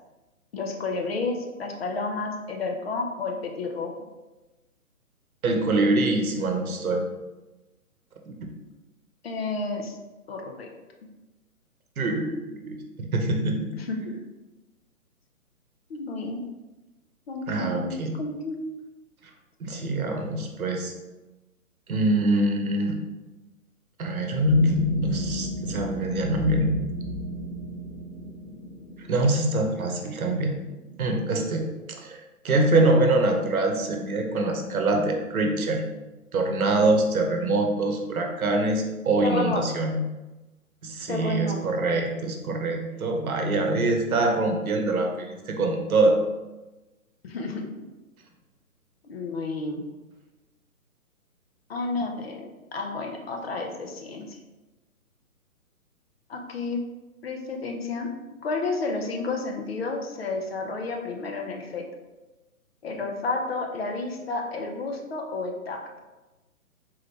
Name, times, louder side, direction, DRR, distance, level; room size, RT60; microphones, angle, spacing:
voice 1, 0.5-3.9 9.2-10.0 10.3-10.7 13.7-14.2 15.9-16.4 17.3-18.7 33.9-34.0 39.2-39.6 41.1-41.6 47.2-47.6 49.0-49.8 51.7-54.4 56.3-56.8 57.2-58.1 58.4-61.8 62.8-65.8, left 3 dB, 45° left, 2 dB, 0.6 m, -31 dB
voice 2, 5.4-7.0 8.3-8.5 12.0-13.7 17.5-18.1 19.6-20.9 21.9-23.0 24.0-26.8 29.0-30.6 31.0-31.7 32.0-32.2 32.4-35.8 36.3-40.0 40.8-46.2, right 2 dB, 75° right, 3 dB, 0.9 m, -24 dB
sound 1, 24.4-31.1, right 1 dB, 20° left, 1.2 m, -34 dB
3.8 x 3.1 x 3.2 m, 1.1 s
figure-of-eight pair, 140°, 44 cm